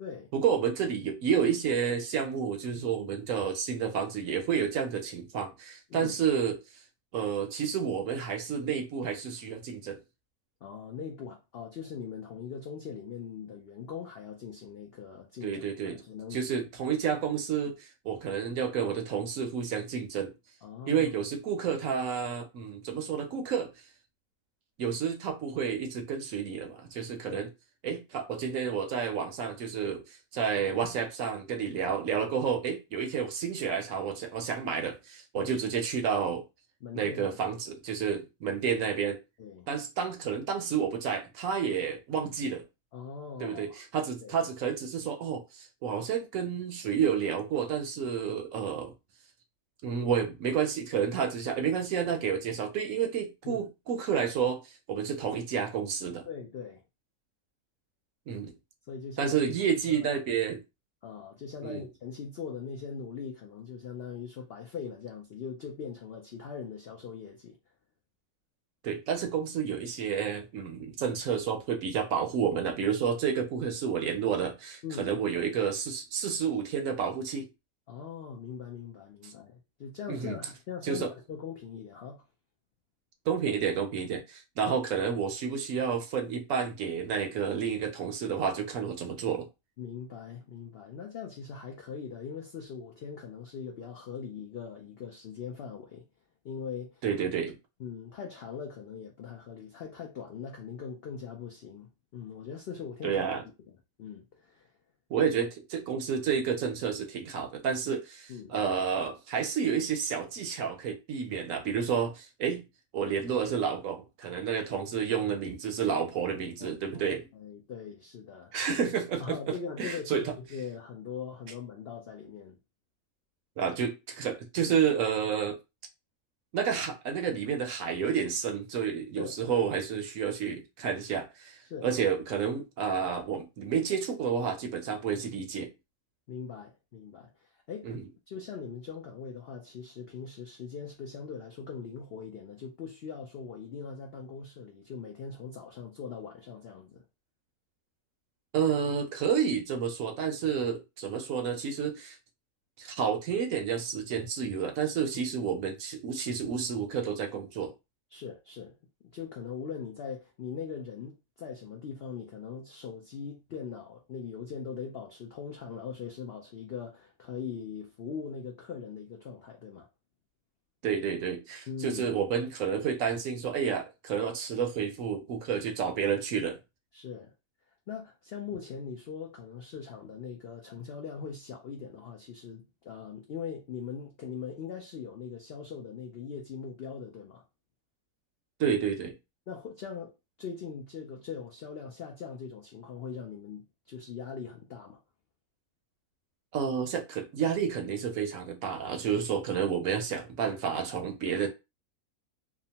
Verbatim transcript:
对，不过我们这里有也有一些项目，就是说我们的新的房子也会有这样的情况，但嗯，是呃，其实我们还是内部还是需要竞争。哦，内部啊，哦，就是你们同一个中介里面的员工还要进行那个竞争，对对对，才能就是同一家公司，我可能要跟我的同事互相竞争，因为有哦，时顾客他，嗯，怎么说呢？顾客有时他不会一直跟随你的嘛，就是可能，诶，他我今天我在网上就是在 WhatsApp 上跟你聊聊了过后，诶，有一天我心血来潮，我想我想买的，我就直接去到那个门店，房子，就是门店那边，对，但是当可能当时我不在，他也忘记了。对不对？哦，他只他对，只可能只是说，哦，我好像跟谁有聊过，但是呃，嗯，我也没关系，可能他只想，诶没关系啊，那给我介绍。对，因为对顾嗯，顾客来说，我们是同一家公司的，对对，嗯，所以就相但是当于业绩那呃边，呃，就相当于你嗯，前期做的那些努力，可能就相当于说白费了，这样子就就变成了其他人的销售业绩。对，但是公司有一些嗯政策说会比较保护我们的，比如说这个顾客是我联络的，可嗯，能我有一个四四十五天的保护期，哦，明白明白明白，就这样这样嗯哼，这样就是说相对来说公平一点哈。公平一点，公平一点。然后可能我需不需要分一半给那个另一个同事的话，就看我怎么做了。明白明白，那这样其实还可以的，因为四十五天可能是一个比较合理一个一个时间范围，因为对对对，嗯太长了可能也不太合理，太太短了那肯定更更加不行。嗯，我觉得四十五天挺合对啊，理的。嗯我也觉得挺这公司这一个政策是挺好的，但是嗯呃，还是有一些小技巧可以避免的，比如说，诶，我联络的是老公，可能那个同事用的名字是老婆的名字，对不哦，对？哎，对，是的，啊，这个这个所以他确实是很多很多门道在里面。啊，就可就是呃，那个海那个里面的海有点深，所以有时是候还是需要去看一下，而是，且可能啊、我你没接触过的话，基本上不会去理解。明白明白。哎，嗯，就像你们这种岗位的话，其实平时时间是不是相对来说更灵活一点呢？就不需要说我一定要在办公室里，就每天从早上做到晚上这样子。呃，可以这么说，但是怎么说呢？其实好听一点叫时间自由了，但是其实我们其无其实无时无刻都在工作。是是，就可能无论你在你那个人在什么地方，你可能手机、电脑那个邮件都得保持通畅，然后随时保持一个可以服务那个客人的一个状态，对吗？对对对，就是嗯，我们可能会担心说，哎呀，可能我迟了回复顾客，就找别人去了。是。那像目前你说可能市场的那个成交量会小一点的话，其实呃，因为你们你们应该是有那个销售的那个业绩目标的，对吗？对对对。那会这样最近这个这种销量下降这种情况会让你们就是压力很大吗？呃，像可压力肯定是非常的大了，就是说，可能我们要想办法从别的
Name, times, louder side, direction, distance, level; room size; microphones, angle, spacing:
voice 1, 0.3-6.6 7.1-10.0 15.4-16.0 16.3-20.3 20.9-23.7 24.8-27.5 27.8-30.0 30.3-36.4 36.9-39.2 39.7-42.6 43.4-48.9 49.8-56.3 58.3-58.5 59.2-60.6 61.6-61.8 68.8-77.5 80.1-80.3 80.8-81.1 83.3-89.5 97.0-97.6 103.0-103.4 105.1-112.6 112.9-117.2 118.5-120.3 123.6-125.6 126.5-135.7 137.8-138.0 148.5-152.2 152.8-157.7 170.8-176.6 188.6-189.1 196.5-201.5, right 7 dB, 70° right, 0.9 m, -30 dB
voice 2, 10.6-16.4 20.6-21.1 27.3-27.5 35.4-35.5 36.8-37.4 39.4-39.7 42.9-43.8 44.2-44.4 53.4-53.7 56.3-56.8 58.9-60.2 61.0-67.6 74.8-75.3 77.9-82.2 84.6-84.8 89.8-96.1 96.4-97.0 97.8-103.2 103.7-104.7 108.3-108.5 116.6-118.5 119.2-122.6 129.2-129.4 131.7-131.9 136.3-137.9 138.3-147.0 155.1-155.2 158.1-158.8 159.0-169.9 171.7-172.2 176.9-177.3 177.9-187.4 189.5-195.0, left 6 dB, 75° left, 0.5 m, -41 dB
2.8 x 2.1 x 2.7 m
omnidirectional pair, 1.6 m